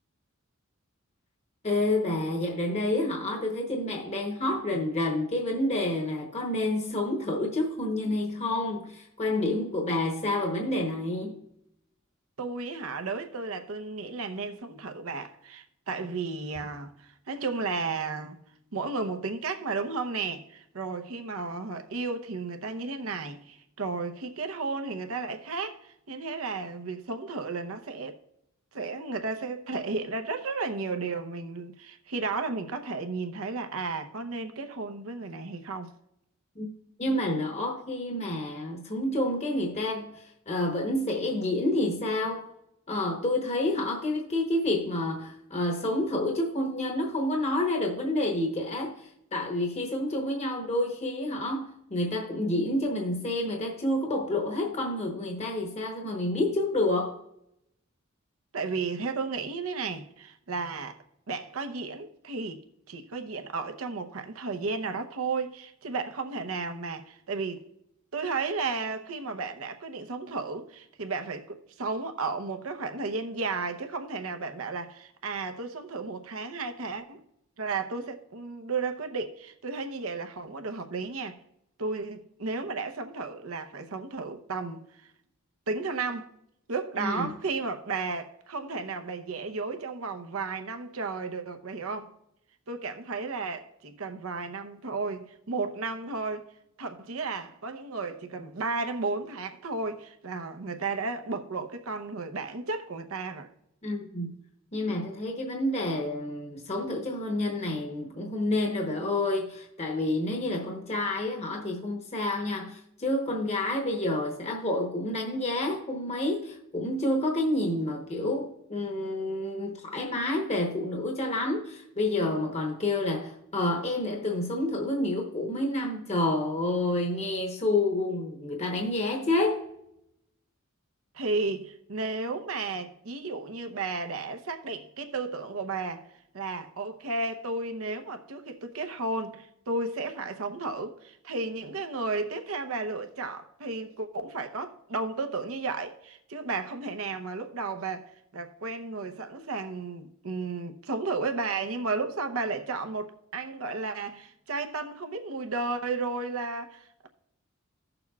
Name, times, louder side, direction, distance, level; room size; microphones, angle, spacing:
voice 1, 1.6-11.4 36.6-36.7 37.0-42.4 42.9-57.2 87.0-87.3 103.8-104.3 104.7-129.6, left 1 dB, 30° left, 1.0 m, -29 dB
voice 2, 12.4-18.4 18.7-28.2 28.7-35.9 58.5-61.0 61.3-62.6 62.9-67.6 68.1-77.2 77.6-81.4 81.8-85.1 85.7-86.3 86.7-92.1 92.7-96.5 96.8-103.5 131.1-136.1 136.3-157.1, right 3 dB, 90° right, 0.8 m, -33 dB
16.5 x 6.9 x 2.3 m
head